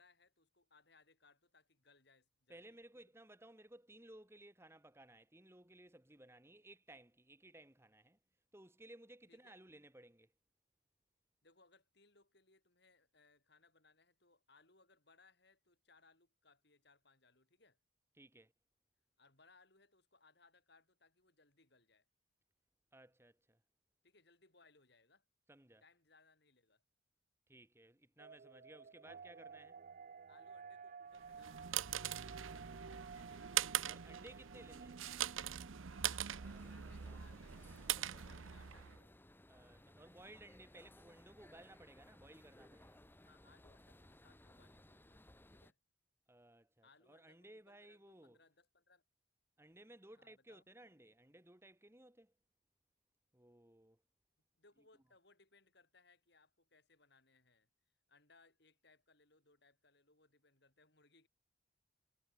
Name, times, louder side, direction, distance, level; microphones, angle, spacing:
voice 1, 0.0-2.8 9.3-9.6 11.4-17.8 19.2-22.1 24.0-25.2 25.8-26.8 30.3-33.8 35.6-39.2 43.2-45.2 45.5-45.8 46.8-49.0 50.1-50.7 54.5-57.7 58.1-61.3, left 3 dB, 55° left, 5.2 m, -70 dB
voice 2, 2.5-8.2 8.5-10.3 18.1-18.5 22.9-23.6 25.5-25.8 27.5-29.8 33.8-35.1 39.5-43.0 46.3-48.4 49.6-52.3 53.3-54.0, right 1 dB, 10° right, 1.5 m, -59 dB
sound 1, 28.2-36.6, right 5 dB, 40° right, 0.4 m, -55 dB
sound 2, 31.2-39.0, right 11 dB, 80° right, 0.7 m, -42 dB
sound 3, 36.4-45.7, left 1 dB, 10° left, 1.2 m, -62 dB
head